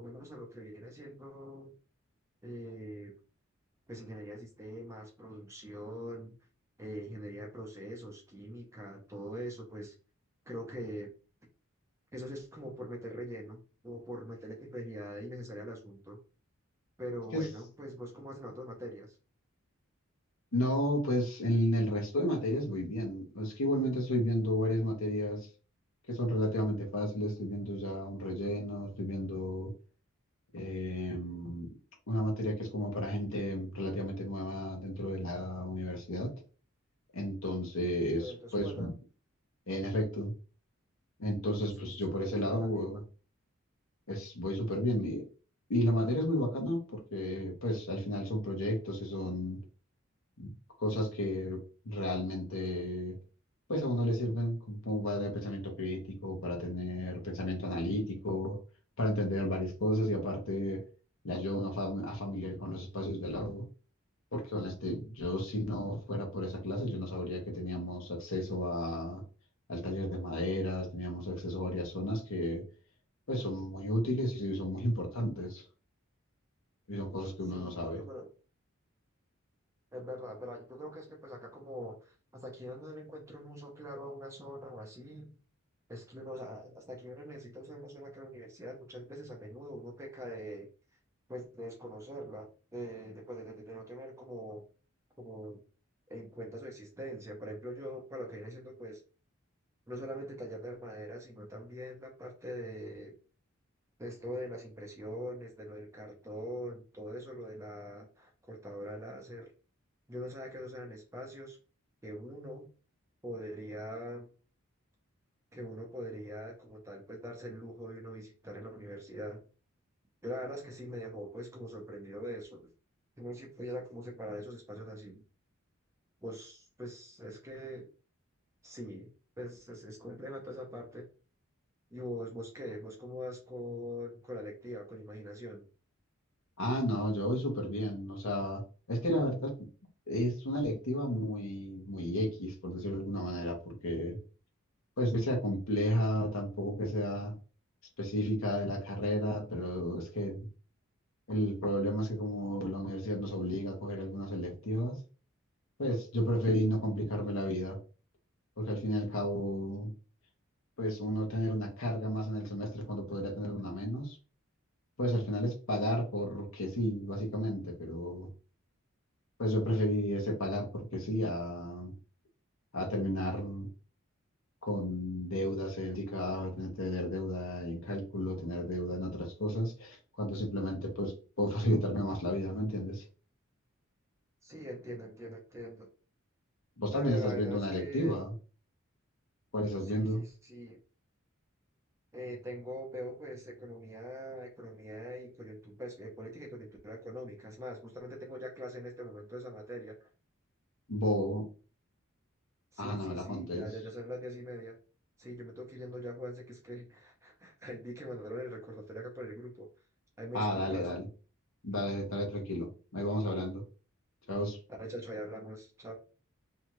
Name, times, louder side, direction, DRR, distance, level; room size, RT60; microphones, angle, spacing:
voice 1, 0.0-1.7 2.4-3.2 3.9-6.3 6.8-9.9 10.5-11.1 12.1-16.2 17.0-19.2 38.2-38.9 41.8-43.0 77.5-78.3 79.9-85.3 85.9-90.7 91.3-94.6 95.2-95.6 96.1-99.0 99.9-103.1 104.0-109.5 110.1-111.6 112.0-112.7 113.2-114.3 115.5-119.4 120.2-122.6 123.2-125.2 126.2-127.9 128.6-129.1 129.4-131.1 131.9-135.6 184.4-185.9 186.9-188.2 189.8-190.8 192.1-199.9 202.7-204.8 205.2-209.7 210.2-210.9 214.8-215.9, equal, 15° right, 1 dB, 0.6 m, -43 dB
voice 2, 20.5-25.5 26.1-29.7 30.5-31.7 32.1-36.3 37.1-38.9 39.7-40.3 41.2-43.0 44.1-45.2 45.7-49.6 50.4-50.5 50.8-53.2 53.7-58.6 59.0-60.8 61.2-63.6 64.3-69.2 69.7-72.6 73.3-75.6 76.9-78.0 136.6-138.6 138.9-139.5 140.1-144.2 145.0-147.4 148.0-150.5 151.3-155.0 155.8-157.8 158.6-159.9 160.8-164.2 165.0-168.3 169.4-171.9 172.7-173.7 174.6-183.1 186.8-188.3 189.5-190.2 200.9-201.4 202.8-203.7 210.3-211.0 211.6-213.6 214.3-214.6, equal, 75° left, 1 dB, 0.9 m, -33 dB
2.7 x 2.3 x 3.0 m, 0.35 s
head